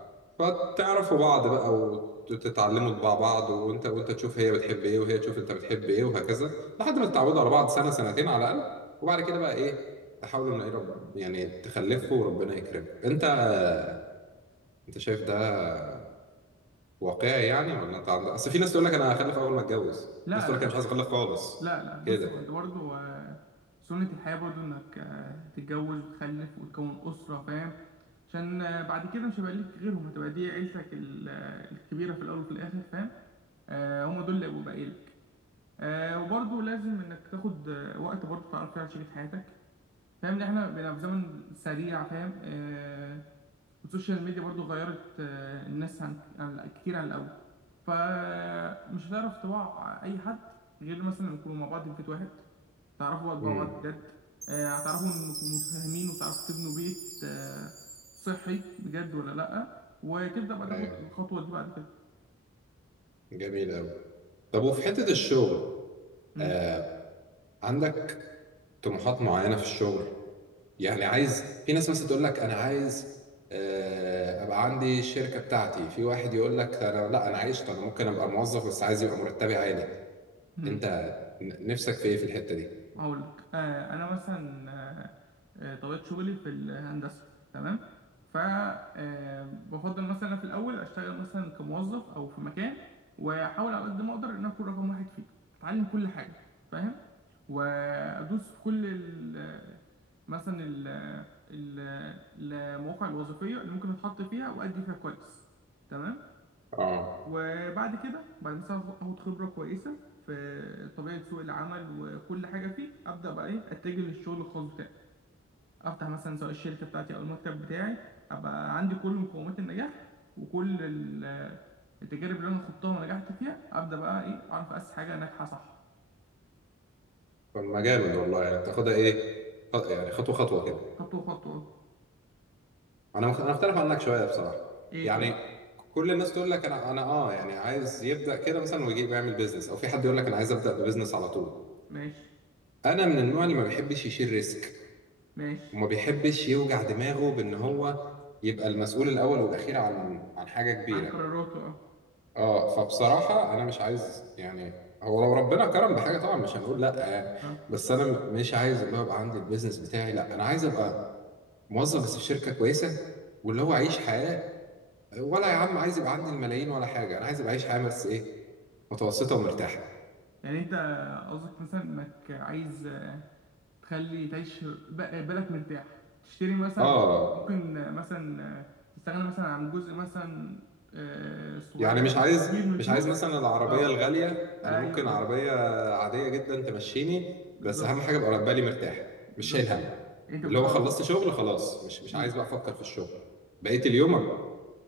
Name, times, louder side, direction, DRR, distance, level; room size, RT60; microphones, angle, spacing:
voice 1, 0.4-2.0 2.3-6.5 6.8-8.6 9.0-9.7 10.2-14.0 15.0-16.0 17.0-20.1 20.5-21.6 22.1-22.3 53.4-53.7 60.7-60.9 63.3-63.9 64.5-65.6 66.4-66.8 67.6-67.9 68.8-70.1 70.8-73.0 73.5-79.8 80.6-81.1 81.4-82.7 106.8-107.1 127.5-129.2 129.7-130.8 133.1-134.6 135.0-135.3 135.9-141.5 142.8-144.5 145.7-148.0 148.4-151.1 152.3-154.7 155.0-161.0 161.7-163.0 163.4-164.4 165.1-168.2 168.9-169.8 176.8-177.3 181.8-182.5 182.8-187.3 187.6-189.0 189.4-189.9 190.4-193.1 193.6-194.2, right 2 dB, 35° right, 4 dB, 3.4 m, -27 dB
voice 2, 20.3-20.7 21.6-23.4 23.8-27.8 28.3-33.1 33.7-35.0 35.8-39.4 40.2-43.3 43.8-47.3 47.9-50.4 50.8-52.3 53.0-54.0 54.5-57.7 58.2-59.7 60.0-61.9 66.3-66.6 80.6-80.8 83.0-85.2 85.5-87.2 87.5-87.8 88.3-92.8 93.2-95.3 95.6-96.3 96.7-97.0 97.5-99.8 100.3-105.4 105.9-106.2 107.3-110.0 110.3-114.9 115.8-118.0 118.3-120.1 120.4-121.6 122.0-125.8 131.0-131.7 134.9-135.3 141.9-142.3 145.4-145.8 150.9-151.8 157.4-157.6 170.4-173.3 173.8-177.0 177.3-178.7 179.0-180.6 180.9-182.1 182.5-183.1 183.7-183.9 184.6-185.2 187.6-187.9 189.4-189.6 190.3-190.9 192.1-192.4, right 2 dB, 50° right, 7 dB, 1.3 m, -35 dB
Chime, 54.4-58.6, right 5 dB, 15° right, 4.8 m, -39 dB
29.5 x 27.0 x 5.9 m, 1.3 s
head